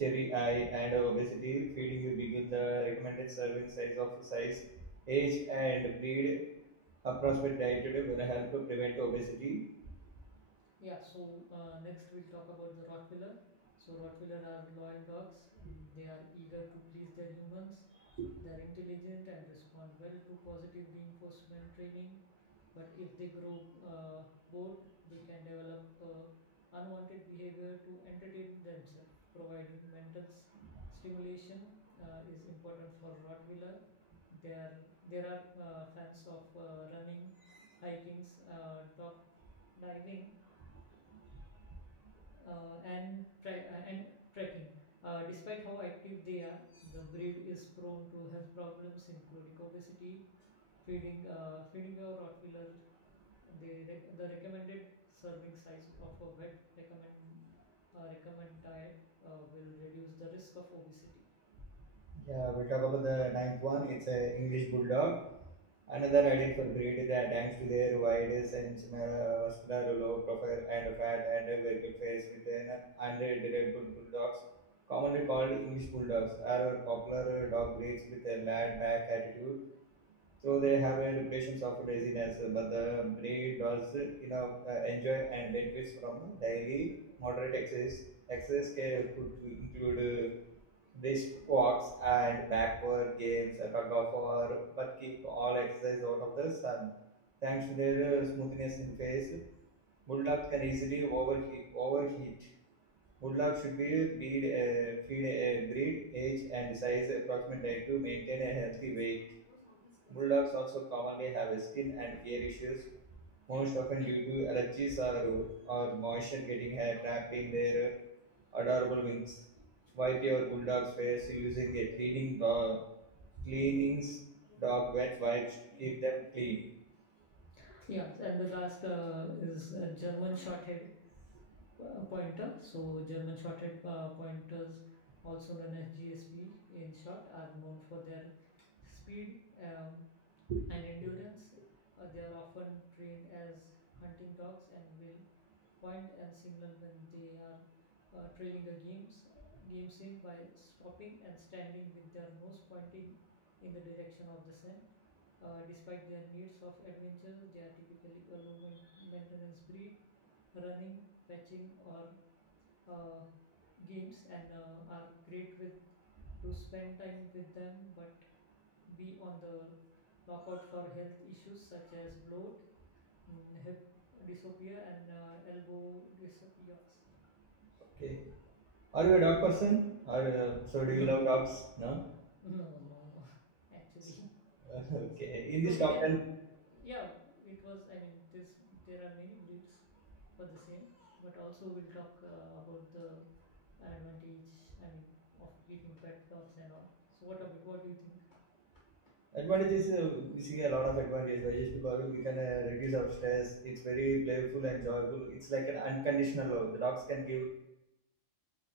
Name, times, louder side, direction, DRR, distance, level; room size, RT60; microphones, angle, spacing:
voice 1, 0.0-4.6 5.1-6.4 7.0-9.6 18.2-18.3 62.2-65.2 65.9-74.4 74.9-79.6 80.4-86.9 87.2-88.0 88.3-90.3 90.9-96.9 97.4-99.4 100.1-102.3 103.2-109.2 110.1-112.8 113.5-117.9 118.5-119.4 120.0-122.8 123.4-124.2 124.6-126.6 140.5-140.6 178.0-178.2 178.9-182.0 184.0-184.1 184.7-186.2 199.3-207.5, right 3 dB, 65° right, -1 dB, 0.4 m, -34 dB
voice 2, 10.8-13.4 13.8-17.8 18.4-22.2 22.7-24.8 25.0-26.3 26.7-29.1 29.3-30.5 30.9-33.8 34.3-37.3 37.8-40.3 41.0-41.7 42.3-44.7 45.0-50.2 50.8-52.8 53.4-56.5 56.8-57.6 57.9-58.9 59.2-61.2 78.2-78.3 83.4-83.6 84.0-84.3 87.1-87.2 88.3-88.4 91.1-91.4 100.1-100.4 109.2-110.3 112.7-112.9 113.5-113.7 114.0-114.1 116.9-117.0 117.5-117.6 118.3-118.4 119.5-120.2 121.1-121.3 121.9-122.3 123.4-123.7 124.5-124.7 125.4-126.0 127.5-131.0 131.5-135.0 135.2-140.0 140.7-141.6 142.0-143.7 143.9-145.2 145.8-147.7 148.1-153.1 153.6-154.8 155.4-159.9 160.5-161.0 161.3-162.2 162.9-163.3 163.6-165.8 166.4-168.1 168.9-169.7 170.3-172.5 173.3-173.8 174.1-177.0 178.3-178.5 180.8-181.1 182.4-183.4 183.7-184.3 185.6-186.1 186.7-190.0 190.4-193.2 193.8-196.9 197.2-198.4, equal, 55° left, -3 dB, 0.5 m, -47 dB
4.2 x 2.4 x 2.6 m, 0.85 s
omnidirectional pair, 1.3 m